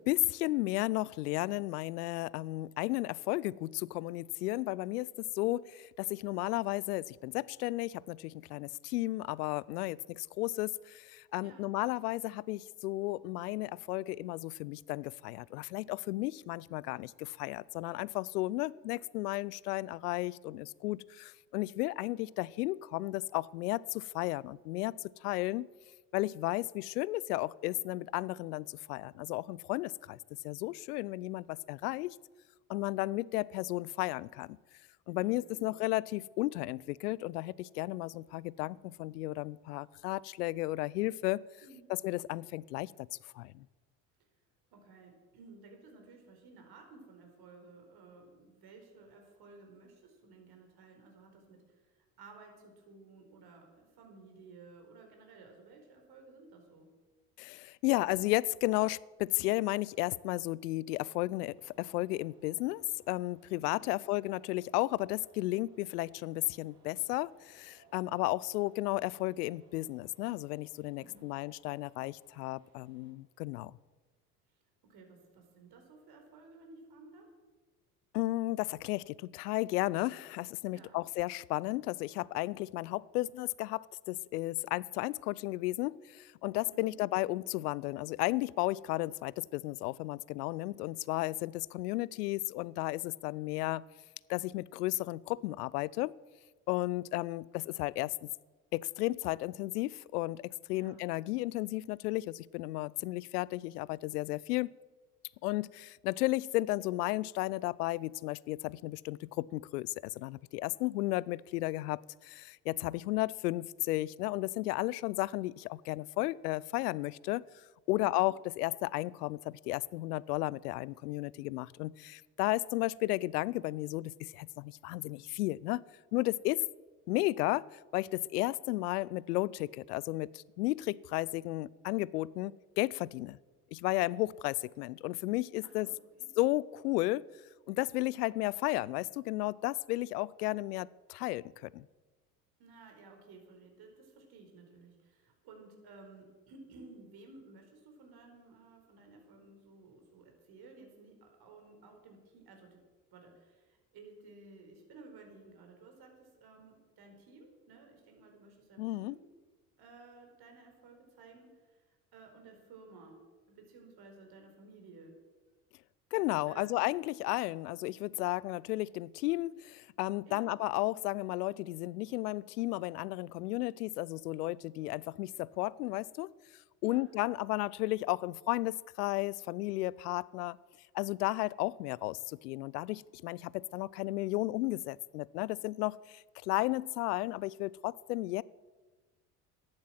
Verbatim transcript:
bisschen mehr noch lernen, meine, ähm, eigenen Erfolge gut zu kommunizieren, weil bei mir ist es so, dass ich normalerweise also, ich bin selbstständig, habe natürlich ein kleines Team, aber, ne, jetzt nichts Großes. Ähm, Ja. Normalerweise habe ich so meine Erfolge immer so für mich dann gefeiert oder vielleicht auch für mich manchmal gar nicht gefeiert, sondern einfach so, ne, nächsten Meilenstein erreicht und ist gut. Und ich will eigentlich dahin kommen, das auch mehr zu feiern und mehr zu teilen, weil ich weiß, wie schön das ja auch ist, ne, mit anderen dann zu feiern. Also auch im Freundeskreis. Das ist ja so schön, wenn jemand was erreicht und man dann mit der Person feiern kann. Und bei mir ist es noch relativ unterentwickelt und da hätte ich gerne mal so ein paar Gedanken von dir oder ein paar Ratschläge oder Hilfe, Mhm. dass mir das anfängt, leichter zu fallen. Okay, da gibt es natürlich verschiedene Arten von Erfolge. Äh, welche Erfolge möchtest du denn gerne teilen? Also hat das mit Arbeit zu tun oder mit Familie oder generell? Also welche Erfolge sind das so? Ja, also jetzt genau speziell meine ich erst mal so die die Erfolgene Erfolge im Business, ähm, private Mhm. Erfolge natürlich auch, aber das gelingt mir vielleicht schon 'n bisschen besser. Ähm, aber auch so genau Erfolge im Business, ne? Also, wenn ich so den nächsten Mhm. Meilenstein erreicht habe, ähm, genau. Okay, was, was sind das so für Erfolge, wenn ich fragen darf? Hm, das erkläre ich dir total gerne. Das ist nämlich Ja. auch sehr spannend. Also, ich habe eigentlich mein Hauptbusiness gehabt, das ist Eins-zu-eins Coaching gewesen und das bin ich dabei Mhm. umzuwandeln. Also, eigentlich baue ich grade 'n zweites Business auf, wenn man's genau nimmt. Und zwar sind es Communities und da ist es dann mehr, dass ich mit größeren Gruppen arbeite. Und, ähm, das ist halt erstens extrem zeitintensiv und extrem Ja. energieintensiv natürlich. Also, ich bin immer ziemlich fertig. Ich arbeite sehr, sehr viel. Und natürlich sind dann so Meilensteine dabei, wie zum Beispiel, jetzt habe ich eine bestimmte Gruppengröße. Also, dann habe ich die ersten hundert Mitglieder gehabt, jetzt habe ich hundertfünfzig, ne? Und das sind ja alles schon Sachen, die ich auch gerne voll äh, feiern möchte. Oder auch Mhm. das erste Einkommen. Jetzt habe ich die ersten hundert Dollar mit der einen Community gemacht. Und da ist zum Beispiel der Gedanke bei mir so, das ist ja jetzt noch nicht wahnsinnig viel, ne? Nur das ist mega, weil ich das erste Mal mit Low Ticket, also mit niedrigpreisigen Angeboten Geld verdiene. Ich war ja im Hochpreissegment und für mich ist Ah, das okay. so cool und das will ich halt mehr feiern, weißt du? Genau das will ich auch gerne mehr teilen können. Na ja, okay, verre d das verstehe ich natürlich. Und, ähm, wem möchtest du von deinem äh, von deinen Erfolgen so so erzählen? Jetzt nie au auch dem Team, also d warte, äh, de ich bin am Überlegen gerade. Du hast sagtest, ähm, dein Team, ne? Ich denke mal, du möchtest deinem Team, Mhm. äh, deine Erfolge zeigen, äh, und der Firma beziehungsweise deiner Familie. Genau, also Ähm, eigentlich allen. Also, ich würde sagen, natürlich dem Team, ähm, dann ja. aber auch, sagen wir mal, Leute, die sind nicht in meinem Team, aber in anderen Communities, also so Leute, die einfach mich supporten, weißt du? Ja. Und dann aber natürlich auch im Freundeskreis, Familie, Partner, also da halt auch mehr rauszugehen. Und dadurch ich meine, ich habe jetzt da noch keine Millionen umgesetzt mit, ne? Das sind noch kleine Zahlen, aber ich will trotzdem jetzt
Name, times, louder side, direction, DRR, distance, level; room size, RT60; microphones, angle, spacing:
voice 1, 0.0-25.0 25.2-25.7 26.1-30.2 30.4-32.2 32.7-34.6 35.1-41.4 41.9-43.1 43.3-43.6 57.4-73.7 78.1-93.8 94.3-96.1 96.7-98.3 98.7-104.7 105.4-117.4 117.9-125.8 126.1-126.6 127.1-133.4 133.7-135.9 136.4-137.3 137.7-141.9 158.8-159.2 166.1-176.3 176.8-180.6 180.9-188.4, left 19 dB, 75° left, 23 dB, 0.6 m, -33 dB
voice 2, 35.1-35.7 41.6-41.9 44.7-51.6 52.2-56.9 63.8-64.1 71.0-71.3 74.9-77.3 80.7-81.0 86.7-87.0 100.7-101.0 117.9-118.3 135.6-136.3 142.6-152.8 153.1-159.2 159.8-161.8 162.1-163.2 163.5-165.1 166.5-166.8 170.2-170.5 176.8-177.0, right 3 dB, 50° right, 3 dB, 4.7 m, -55 dB
sound 1, 61.5-73.1, right 3 dB, 70° right, 4.4 m, -66 dB
13.5 x 11.0 x 7.4 m, 1.3 s
hypercardioid pair, 70°, 47 cm